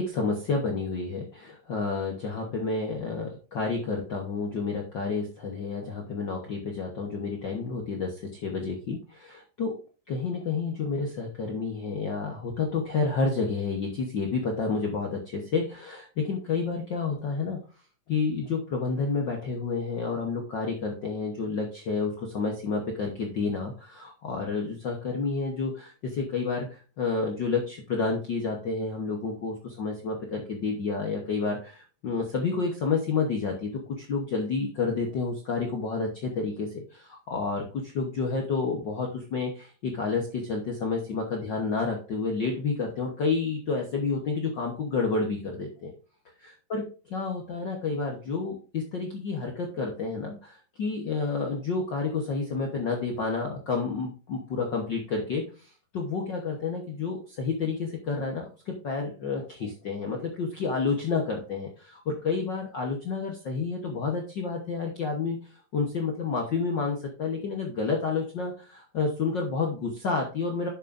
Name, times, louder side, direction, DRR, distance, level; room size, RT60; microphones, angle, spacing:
voice 1, 0.0-9.7 10.1-17.6 18.1-45.9 46.4-46.8 47.1-65.4 65.7-70.7, left 4 dB, 65° left, 1 dB, 1.1 m, -30 dB
10.5 x 7.4 x 2.6 m, 0.35 s
omnidirectional pair, 3.7 m